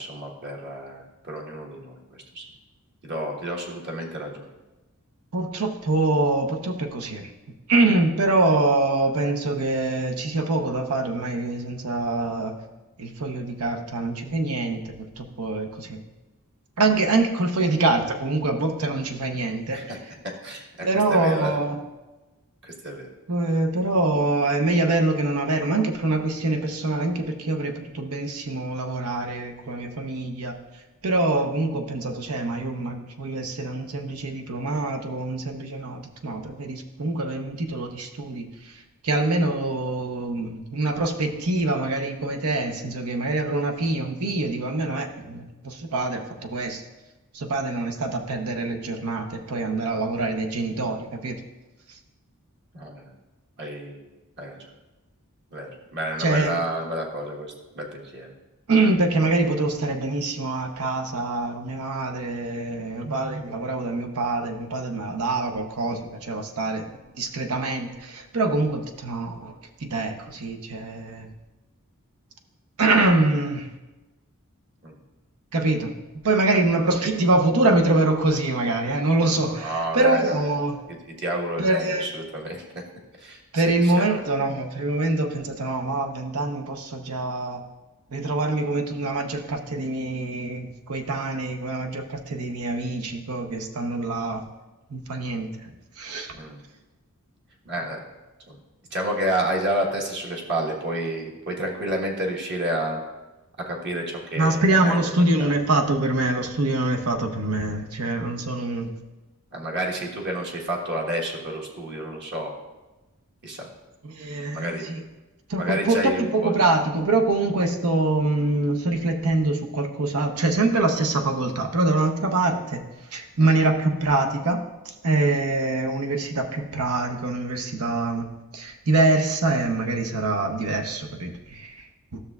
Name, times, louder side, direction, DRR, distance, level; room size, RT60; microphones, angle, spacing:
voice 1, 0.0-2.0 2.3-2.4 3.0-4.5 19.7-20.0 20.4-21.5 22.6-23.1 52.7-53.1 53.6-54.0 54.4-54.6 55.5-58.3 74.8-74.9 79.6-80.4 81.2-82.6 83.2-83.4 84.0-84.2 96.4-96.6 97.6-98.0 98.5-98.6 98.9-103.0 103.7-105.0 105.4-105.5 109.5-112.5 113.4-113.7 114.5-114.8 115.6-116.6 123.4-123.5, right 1 dB, 55° right, -1 dB, 1.3 m, -30 dB
voice 2, 5.3-7.3 7.7-12.6 13.0-16.0 16.8-19.9 20.8-21.8 23.3-30.5 31.0-46.8 47.3-51.4 51.9-52.0 56.2-56.5 58.7-71.3 72.8-73.7 75.5-76.0 76.2-80.8 81.6-82.1 83.5-87.6 88.1-94.4 94.9-95.7 96.0-96.3 104.3-108.9 114.0-115.0 115.5-122.8 123.1-132.2, right 2 dB, 85° right, 5 dB, 0.8 m, -24 dB
12.5 x 6.5 x 2.4 m, 1.1 s
head